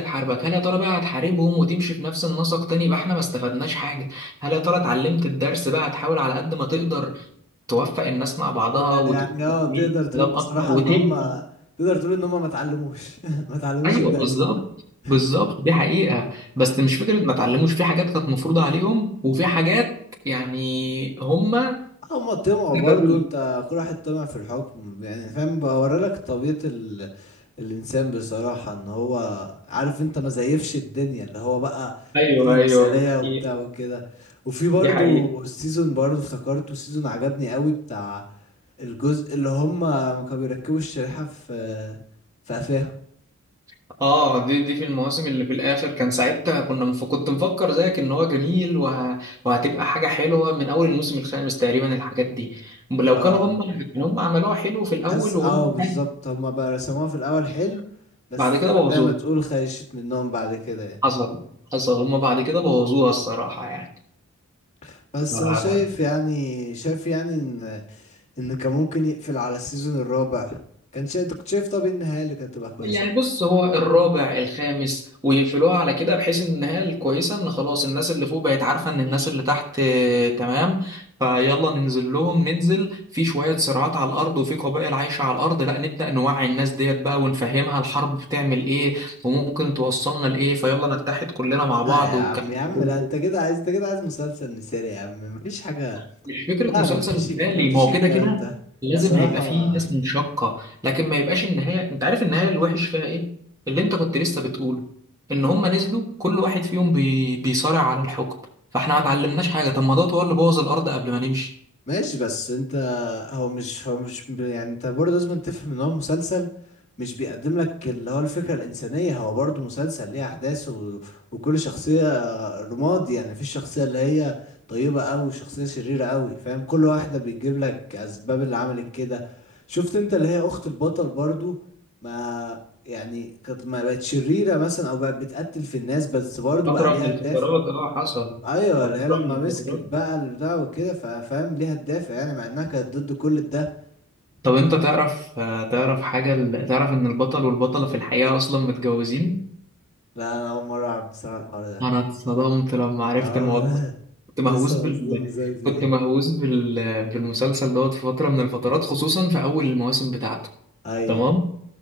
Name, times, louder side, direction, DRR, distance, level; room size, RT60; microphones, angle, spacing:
voice 1, 0.0-7.2 7.7-9.2 9.7-11.3 13.8-14.6 15.1-20.0 20.2-21.8 22.9-23.2 32.1-33.4 34.8-35.2 44.0-56.0 58.4-59.2 61.0-61.5 61.7-63.9 65.3-65.8 72.8-93.1 96.3-98.5 98.8-103.3 103.7-104.9 105.3-108.4 108.7-111.5 136.7-138.4 139.1-139.8 144.4-149.4 151.8-153.7 154.4-155.2 155.6-160.5 161.1-161.4, left 1 dB, 15° right, 1 dB, 1.4 m, -22 dB
voice 2, 8.7-11.4 11.8-14.2 15.0-15.2 22.1-31.9 32.4-38.2 38.8-42.0 42.5-42.9 53.2-53.5 55.1-57.8 58.3-58.4 58.9-61.0 64.8-68.1 68.4-70.6 70.9-73.0 91.8-96.0 96.7-98.5 99.1-99.8 111.9-116.5 117.0-124.3 124.7-129.3 129.7-131.5 132.0-132.6 132.8-137.4 138.4-143.7 150.1-151.8 153.1-153.9 154.4-155.8 160.8-161.2, left 1 dB, 30° left, -2 dB, 1.8 m, -25 dB
14.0 x 6.3 x 3.9 m, 0.68 s
head